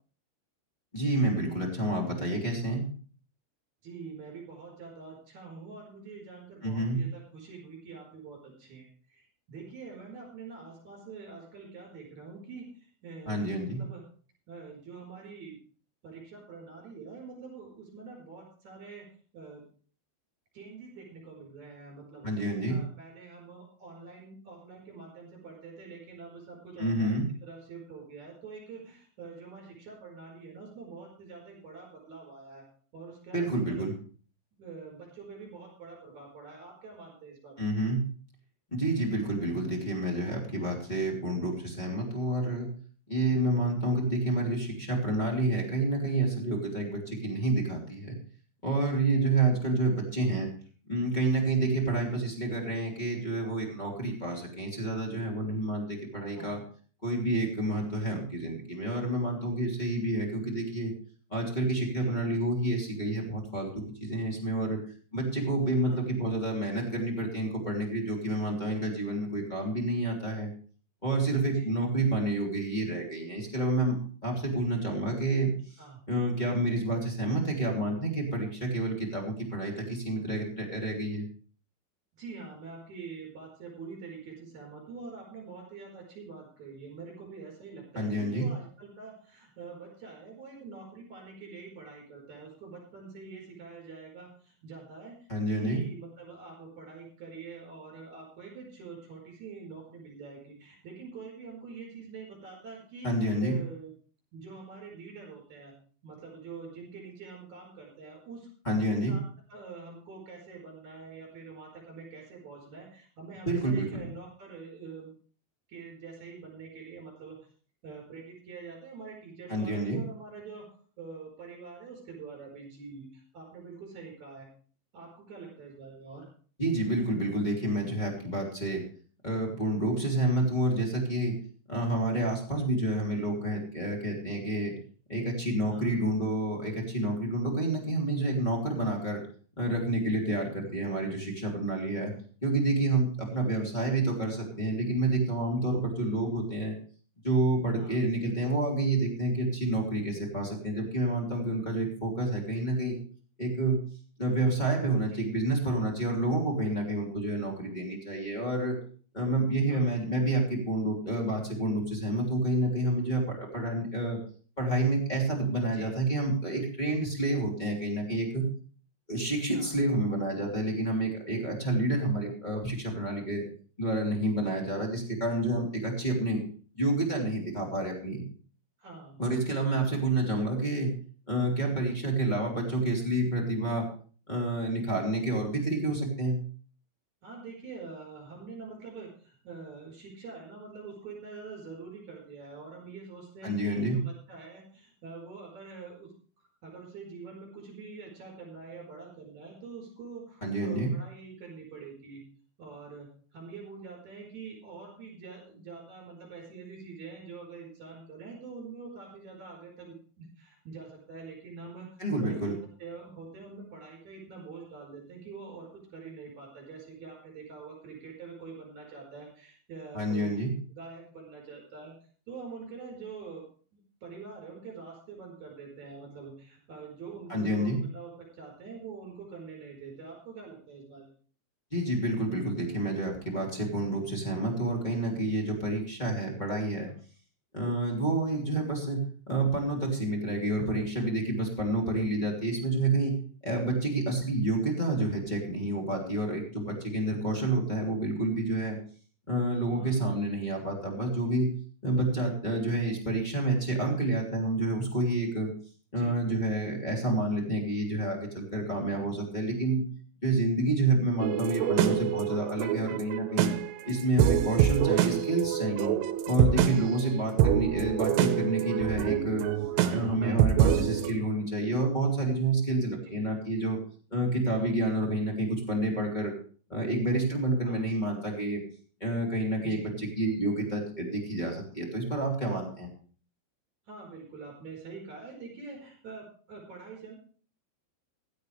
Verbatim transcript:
जी, मैं बिल्कुल अच्छा हूँ, आप बताइए कैसे हैं? जी, मैं भी बहुत ज़्यादा अच्छा हूँ और मुझे ये जानकर हुँ, बहुत ही हुँ। ज़्यादा खुशी हुई कि आप भी बहुत अच्छे हैं। देखिए, मैं ना अपने ना आस-पास आजकल क्या देख रहा हूँ कि अ, हाँ जी, हाँ जी। मतलब अ, जो हमारी परीक्षा प्रणाली है मतलब उसमें ना बहुत सारे अ, चेंजेज़ देखने को मिल रहे हैं। मतलब हाँ जी, हाँ जी। अ, पहले हम ऑनलाइन ऑफ़लाइन के माध्यम से पढ़ते थे, लेकिन अब सब कुछ हुँ, ऑनलाइन की हुँ। तरफ शिफ्ट हो गया है। तो एक अ, जो हमारी शिक्षा प्रणाली है ना, उसमें बहुत ज़्यादा एक बड़ा बदलाव आया है और उसका ना बिल्कुल, मतलब बिल्कुल। अ, बच्चों पे भी बहुत बड़ा प्रभाव पड़ा है। आप क्या मानते हैं इस बारे हुँ, में? हुँ। जी, जी, बिल्कुल, बिल्कुल। देखिए, मैं जो है आपकी बात से पूर्ण रूप से सहमत हूँ और ये मैं मानता हूँ कि देखिए हमारी जो शिक्षा प्रणाली है, कहीं न कहीं असल योग्यता एक बच्चे की नहीं दिखाती है। और ये जो है आजकल जो है बच्चे हैं उम, कहीं न कहीं देखिए पढ़ाई बस इसलिए कर रहे हैं कि जो है वो एक नौकरी पा सकें। इससे ज़्यादा जो है वो नहीं मानते कि पढ़ाई का कोई भी एक महत्व है उनकी ज़िंदगी में। और मैं मानता हूँ कि सही भी है क्योंकि देखिए आजकल की शिक्षा प्रणाली हो ही ऐसी गई है, बहुत फालतू की चीज़ें हैं इसमें और बच्चे को बेमतलब की बहुत ज़्यादा मेहनत करनी पड़ती है इनको पढ़ने के लिए, जो कि मैं मानता हूँ इनका जीवन में कोई काम भी नहीं आता है और सिर्फ़ एक जी। नौकरी पाने योग्य ही ये रह गई हैं। इसके अलावा मैं आपसे पूछना चाहूँगा कि अ, हाँ। क्या आप मेरी इस बात से सहमत हैं? क्या आप मानते हैं कि परीक्षा केवल किताबों की पढ़ाई तक ही सीमित रह रह रह गई है? जी हाँ, मैं आपकी बात से पूरी तरीके से सहमत हूँ और आपने बहुत ही ज़्यादा अच्छी बात कही है। मेरे को भी ऐसा ही लगता हाँ है जी, कि हाँ जो जी। आजकल का अ, बच्चा है वो एक नौकरी पाने के लिए ही पढ़ाई करता है। उसको बचपन से ये सिखाया जाएगा जाता है हाँ जी, हाँ जी। कि मतलब आप पढ़ाई करिए और आपको एक छो छोटी-सी नौकरी मिल जाएगी। लेकिन कोई भी हमको ये चीज़ नहीं बताता कि हाँ जी, हाँ जी। अ, जो हमारे लीडर होते हैं, मतलब जो जिनके नीचे हम काम करते हैं, उस हाँ जी, हाँ जी। मुकाम तक अ, हमको कैसे बनना है या फिर वहाँ तक हमें कैसे पहुँचना है। हमें बिल्कुल, हमेशा एक बिल्कुल। नौकर अ, के जैसे ही बनने के लिए मतलब अ, प्रेरित किया जाता है हमारे टीचर्स हाँ जी, हाँ द्वारा भी जी। और हमारा जो अ, परिवार है उसके द्वारा भी। जी, आपने बिल्कुल सही कहा है। आपको क्या लगता है इस बारे में और? जी, जी। बिल्कुल, बिल्कुल। देखिए, मैं जो है आपकी बात से अ, पूर्ण रूप से सहमत हूँ और जैसा कि अ, हमारे आस-पास भी जो है हमें लोग कह क कहते हैं कि एक अच्छी नौकरी हाँ, ढूँढो एक अच्छी नौकरी ढूँढो। कहीं न कहीं हमें जो है एक नौकर बनाकर अ, रखने के लिए तैयार करती है हमारी जो शिक्षा प्रणाली है। क्योंकि देखिए हम अपना व्यवसाय भी तो कर सकते हैं, लेकिन मैं देखता हूँ आम तौर पर जो लोग होते हैं, जो पढ़ हाँ। के निकलते हैं, वो आगे ये देखते हैं कि अच्छी नौकरी कैसे पा सकते हैं। जबकि मैं मानता हूँ कि उनका जो एक फ़ोकस है, कहीं न कहीं एक अ, व्यवसाय पे होना चाहिए, एक बिज़नेस पर होना चाहिए और लोगों को कहीं न कहीं उनको जो है नौकरी देनी चाहिए और अ, मैं यही हाँ, मैं मैं भी आपकी पूर्ण रूप अ, बात से पूर्ण रूप से सहमत हूँ। कहीं न कहीं हमें जो है प पढ़ान अ, पढ़ाई में ऐसा ब बनाया जी, जाता है कि हम एक ट्रेन्ड स्लेव होते हैं कहीं न कहीं एक शिक्षित हाँ, स्लेव हमें बनाया जाता है, लेकिन हमें एक एक अच्छा लीडर हमारे अ, शिक्षा प्रणाली के द्वारा नहीं बनाया जा रहा, जिसके कारण जो है हम एक अच्छी अपनी योग्यता नहीं दिखा पा रहे अपनी। हाँ। और इसके अलावा मैं आपसे पूछना चाहूँगा कि अ, क्या परीक्षा के अलावा बच्चों की असली प्रतिभा अ, निखारने के और भी तरीके हो सकते हैं? हाँ, देखिए अ, हमने ना मतलब अ, शिक्षा है ना मतलब उसको इतना ज़्यादा ज़रूरी कर दिया है और हम ये सोचते हाँ हैं जी, हाँ कि जी। जो बच्चा है अ, वो अगर उस अगर उसे जीवन में कुछ भी अच्छा करना है या बड़ा करना है तो उसको अ, हाँ जी, हाँ जी। पढ़ाई ही करनी पड़ेगी। और हम ये भूल जाते हैं कि और भी ज़्या ज़्यादा मतलब ऐसी-ऐसी चीज़ें हैं जो अगर इंसान करे तो उनमें वो काफ़ी ज़्यादा आगे तक जा सकता है। लेकिन हम अ, बिल्कुल, जो बिल्कुल। बच्चे होते हैं उनमें पढ़ाई का इतना बोझ डाल देते हैं कि वो और कुछ कर ही नहीं पाता। जैसे कि आपने देखा होगा क्रिकेटर कोई बनना चाहता है या हाँ जी, हाँ कोई जी। गायक बनना चाहता है, तो हम उनके ना जो परिवार है उनके रास्ते बंद कर देते हैं मतलब अ, जो हाँ उनको जी, हाँ जो जी। करना वो क चाहते हैं वो उनको करने नहीं देते। आपको क्या लगता है इस बारे में? जी, जी। बिल्कुल, बिल्कुल। देखिए, मैं जो है आपकी बात से पूर्ण रूप से सहमत हूँ और कहीं न कहीं ये जो परीक्षा है, पढ़ाई है अ, वो एक जो है बस अ, पन्नों तक सीमित रह गई और परीक्षा भी देखिए बस पन्नों पर ही ली जाती है। इसमें जो है कहीं अ, बच्चे की असली योग्यता जो है चेक नहीं हो पाती और एक जो बच्चे के अंदर कौशल होता है वो बिल्कुल भी जो है अ, लोगों के हाँ, सामने नहीं आ पाता। बस जो भी अ, बच्चा अ, जो है इस परीक्षा में अच्छे अंक ले आता है, हम जो है उसको ही एक अ, जी। जो है ऐसा मान लेते हैं कि ये जो है आगे चलकर कामयाब हो सकता है। लेकिन जो है ज़िंदगी जो है मैं मानता हूँ ये पन्नों से बहुत ज़्यादा अलग है और कहीं न कहीं इसमें हमें कौशल चाहिए, स्किल्स चाहिए और देखिए लोगों से बात करनी अ, बातचीत करने की जो है एक अ, हमें हमारे पास जैसे स्किल होनी चाहिए और बहुत सारी जो है स्किल्स लगती है जी, ना कि ये जो अ, किताबी ज्ञान और कहीं न कहीं कुछ पन्ने पढ़कर अ, एक बैरिस्टर बनकर मैं हाँ, नहीं मानता कि अ, कहीं न कहीं एक जी। बच्चे की योग्यता ज देखी जा सकती है। तो इस पर आप क्या मानते हैं? हाँ, बिल्कुल आपने सही कहा है। देखिए अ अ, पढ़ाई से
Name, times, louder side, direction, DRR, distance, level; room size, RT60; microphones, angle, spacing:
voice 1, 0.9-2.9 6.6-7.0 13.3-13.8 22.2-22.8 26.8-27.2 33.3-33.9 37.6-38.0 38.7-42.7 43.1-48.1 48.6-50.5 50.9-56.6 57.0-60.9 61.3-64.8 65.1-70.5 71.0-74.0 74.2-75.5 76.1-81.3 87.9-88.5 95.3-95.8 103.0-103.5 108.6-109.1 113.5-114.1 119.5-120.0 126.6-128.8 129.2-131.3 131.7-134.7 135.1-139.2 139.6-142.1 142.4-146.8 147.2-153.0 153.4-153.8 154.2-158.8 159.1-164.2 164.6-168.4 169.1-173.4 173.8-176.4 176.7-178.2 179.2-180.9 181.3-183.9 184.3-186.4 193.4-194.0 200.4-200.9 212.0-212.5 219.9-220.5 227.3-227.8 231.7-236.9 237.5-239.0 239.3-243.1 243.4-248.8 249.3-251.5 251.8-255.5 255.9-259.8 260.2-263.5 263.9-265.9 266.3-269.4 269.9-273.8 274.1-276.3 276.7-278.6 279.0-282.9, right 2 dB, 15° left, -1 dB, 1.9 m, -29 dB
voice 2, 3.8-14.0 14.5-15.6 16.0-19.1 19.3-19.6 20.5-22.3 22.7-32.6 32.9-33.8 34.6-37.6 43.3-43.4 56.3-56.6 62.0-62.2 65.8-66.0 71.4-71.7 75.8-76.0 82.1-95.2 95.5-103.9 104.3-105.7 106.0-108.5 108.8-115.1 115.7-117.4 117.8-120.7 121.0-124.5 124.9-126.3 135.7-135.9 143.3-143.4 147.8-148.0 155.1-155.2 159.7-160.0 165.7-165.9 169.5-169.8 174.5-174.6 178.8-179.5 182.0-182.1 187.2-196.1 196.4-202.2 202.6-211.9 212.2-212.5 212.8-220.3 220.7-221.9 222.3-223.4 223.7-231.1 244.1-244.3 249.7-249.9 256.0-256.1 264.6-264.9 273.0-273.2 277.6-277.9 279.6-279.9 283.9-287.1, right 4 dB, 35° right, -1 dB, 5.7 m, -45 dB
sound 1, 261.2-271.1, right 11 dB, 80° right, 3.0 m, -26 dB
16.0 x 12.0 x 3.4 m, 0.42 s
omnidirectional pair, 5.9 m